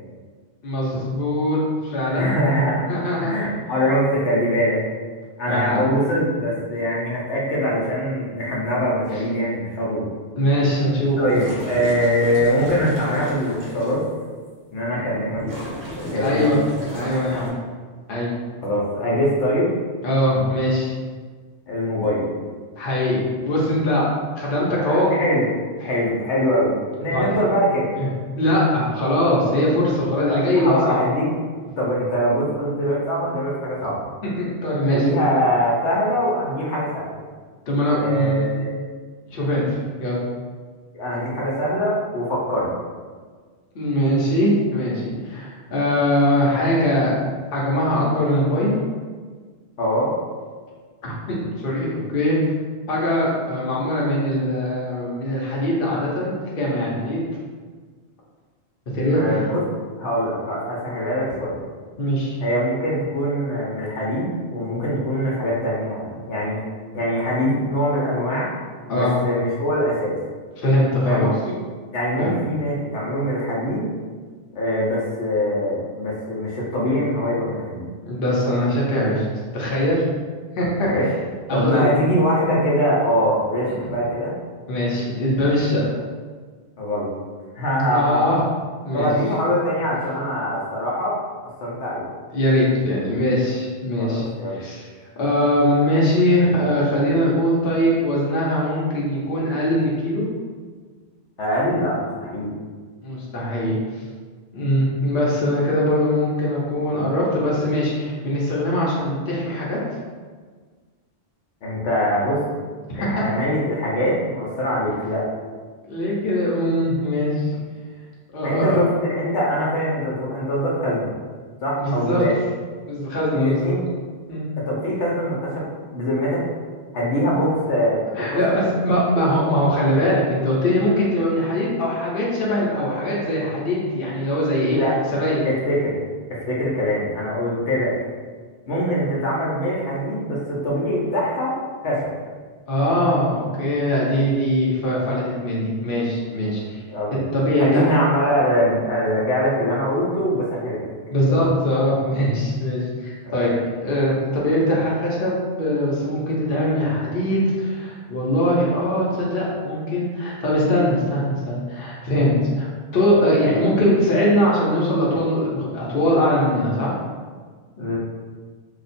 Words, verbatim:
مظبوط فعلا. قربت خلي بالك. انا فعلا. وصلت بس يعني هتأكد علشان احنا بنلعب على مشاريب يعني بتحاول. ماشي نشوف. طيب آه ممكن استعملها في الاتصالات ان انا اكلمها وكده ايوه، يعني. ايوه يا عم، ايوه. خلاص اجس طيب. اه ماشي. الموبايل. حقيقي. بص انت خدمتك اهو. حلو حلو حلو قوي. بعد. نفضل بقى كده. لا خلاص، هي فرصة خلاص، اللي جاي يبقى صعب. هديك. طب انت بص قلت دلوقتي صعبة، انا دلوقتي حاجة صعبة. طيب ماشي. خليها سهلة وهجيب حاجة سهلة. طب ما انا آه مم، شوف انت. يلا. انا هجيب حاجة سهلة وفكرت. ماشي ماشي. أه حاجة حجمها أكبر من الموبايل. اه. سوري، أوكي. حاجة آه، معمولة من ال- من الحديد عادة، الخامة يعني حديد. ماتيريال. م- بص هقول لك اسهلها لك شوية. مش. هي ممكن تكون من الحديد وممكن تكون من حاجات تانية يعني. يعني حديد نوع من الأنواع، اه بس مش هو الأساس. فهمت فاهم خلاص. قصدي؟ يعني فهمت. ممكن في ناس يستعملوه من الحديد. آه، بس آه، بس مش الطبيعي إن هو يبقى من الحديد. بس أنا شكلي عرفت، تخيل. عرفت؟ طب ما أخد. تيجي واحدة كده اه رخم بقى كده. ماشي، باب الشقة. غلط. اه طب هديك ماشي. محاولة تانية علشان أنا الصراحة أثرت عليك. يا ريت يعني، ماشي ماشي. خلاص يلا. آه ماشي. آه خلينا نقول طيب، وزنها ممكن يكون أقل من كيلو. أقل؟ لا مستحيل. مستحيل. مم. بس أنا كده برضو ممكن أكون قربت، بس ماشي. بنستخدمها عشان تحمي حاجات. أنت بص، حماية الحاجات مؤثرة عليك؟ لا. ليه كده؟ مم. ماشي. انت آه شفت انت انا فاهم انت بتقول انت قصدك خزنة صح او بالظبط. دولاب. بس خزنة بالظبط. الاتنين. مم. طب في خزنة من الخشب بذمتك؟ هديها بوكس آه، لا بخشب. بس ما, ما هو ما هو خلي بالك، انت قلت لي ممكن تبقى من الحديد او حاجات شبه ال- او حاجات زي الحديد، يعني اللي هو زي ايه، لا سبائك. افتكر افتكر كلامي انا قلت لك ممكن تتعمل من الحديد بس الطبيعي بتاعها خشب. اه اوكي، لا دي دي ف- فلتت مني. ماشي ماشي. يلا. الطبيعي خليني بتاعها. عمال أر- ارجع لك اللي انا قلته وبسهلها لك. يلا. بالظبط اه ماشي ماشي. طيب آه، الطبيعي بتاعها خشب، آه، بس ممكن تتعمل من الحديد. والله اه تصدق ممكن. طب استنى استنى استنى. فهمت. طو... آه، يعني ممكن تساعدنا عشان نوصل لأطوال أطوال أعلى مننا، صح؟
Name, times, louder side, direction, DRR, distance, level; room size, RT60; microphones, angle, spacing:
voice 1, 0.6-2.3 2.9-3.4 5.5-5.9 10.4-11.2 16.1-16.6 16.9-17.5 18.1-18.3 20.0-20.9 22.8-24.0 24.4-25.1 27.1-27.3 28.0-28.1 28.3-31.0 34.2-35.2 37.7-38.5 39.3-40.2 43.7-47.1 47.5-48.7 51.0-52.4 52.9-57.2 58.9-59.2 62.0-62.3 68.9-69.2 70.6-71.3 72.2-72.3 78.1-79.2 79.5-80.0 80.6-80.9 81.5-81.9 83.7-83.8 84.7-85.8 87.9-88.4 88.8-89.1 92.3-94.2 94.5-94.9 95.2-100.2 103.0-103.8 104.5-109.8 112.9-113.1 115.9-117.5 118.3-118.8 121.8-122.2 122.9-123.8 124.3-124.5 128.1-134.8 135.1-135.4 142.7-146.8 147.3-147.9 151.1-153.5 153.8-162.7 162.9-167.0, left 1 dB, 55° left, -5 dB, 1.0 m, -21 dB
voice 2, 2.1-2.9 3.2-4.8 5.4-10.1 11.2-14.0 14.7-15.4 16.0-16.6 18.6-19.7 21.7-22.3 24.7-27.9 30.3-31.3 31.8-34.1 34.9-37.2 37.9-38.7 40.9-42.7 49.8-50.1 59.0-59.6 60.0-61.6 62.4-66.6 66.9-68.5 68.9-70.2 71.0-71.5 71.9-73.9 74.5-77.9 80.8-81.1 81.5-84.4 86.8-87.1 87.5-88.4 88.9-91.2 91.6-92.1 94.0-94.6 101.4-102.5 111.6-112.4 113.0-115.3 118.4-121.1 121.6-122.4 123.3-123.9 124.6-126.5 126.9-128.6 134.7-135.0 135.4-136.0 136.3-137.9 138.7-141.6 141.8-142.1 146.9-147.2 147.6-150.9 151.2-151.5 153.2-153.4 167.8-168.0, equal, 85° left, -4 dB, 1.1 m, -23 dB
sound 1, 11.1-13.9 14.5-14.6 15.3-17.5, equal, 70° right, 1.4 m, -32 dB
3.0 x 2.3 x 4.1 m, 1.5 s
omnidirectional pair, 1.1 m